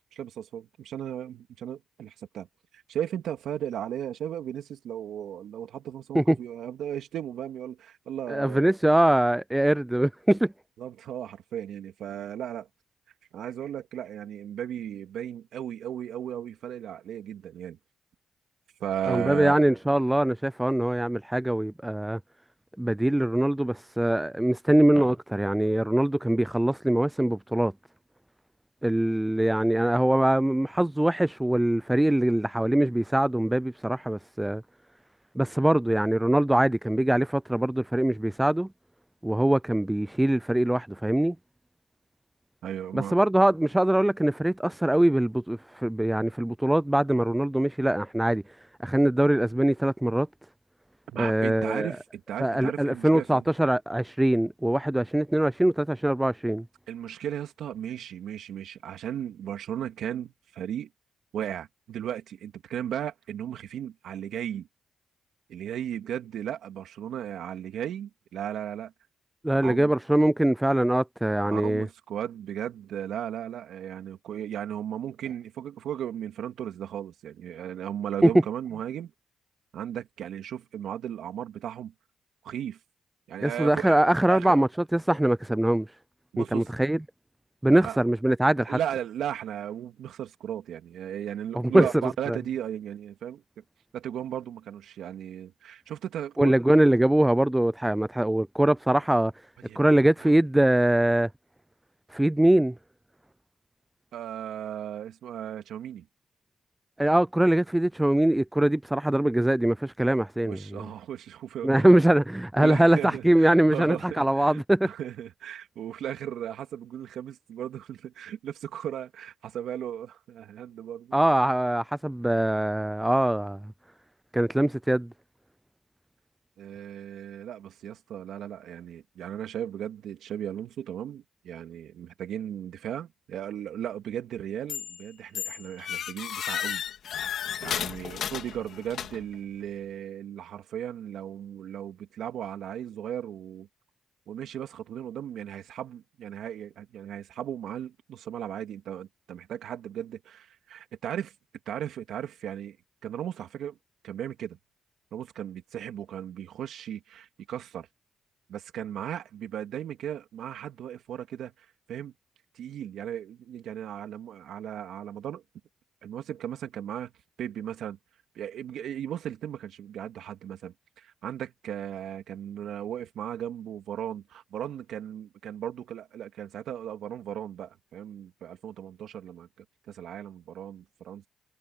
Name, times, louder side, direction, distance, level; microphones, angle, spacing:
voice 1, 0.1-2.5 2.7-8.7 10.8-12.7 13.3-17.8 18.8-19.6 42.6-43.2 51.1-53.5 56.9-60.9 61.3-64.7 65.5-68.9 69.6-69.9 71.4-79.1 79.7-81.9 82.4-82.8 83.3-84.0 84.3-84.6 86.3-86.7 87.7-88.0 88.7-93.6 93.9-96.5 96.9-97.0 99.6-100.3 104.1-106.1 110.4-111.9 112.6-121.2 126.6-136.8 137.6-143.7 144.3-151.3 151.7-152.8 153.0-153.8 154.0-154.6 155.1-157.9 158.5-162.1 162.5-165.4 166.0-167.1 167.4-168.0 168.3-179.5 179.9-181.3, right 10 dB, 75° right, 3.1 m, -36 dB
voice 2, 8.3-10.5 19.1-22.2 22.8-27.7 28.8-34.6 35.4-38.7 39.2-41.4 42.9-48.4 48.8-50.3 51.2-51.9 52.4-56.6 69.4-71.9 78.2-78.3 83.4-85.9 86.4-87.0 87.6-88.8 91.6-91.9 96.4-99.3 99.8-101.3 102.1-102.7 107.0-110.9 111.6-114.9 121.1-123.6 124.3-125.1, right 1 dB, 10° right, 0.4 m, -23 dB
sound 1, 134.7-135.0 135.3-139.4, left 9 dB, 65° left, 3.0 m, -33 dB
cardioid pair, 90°, 0 cm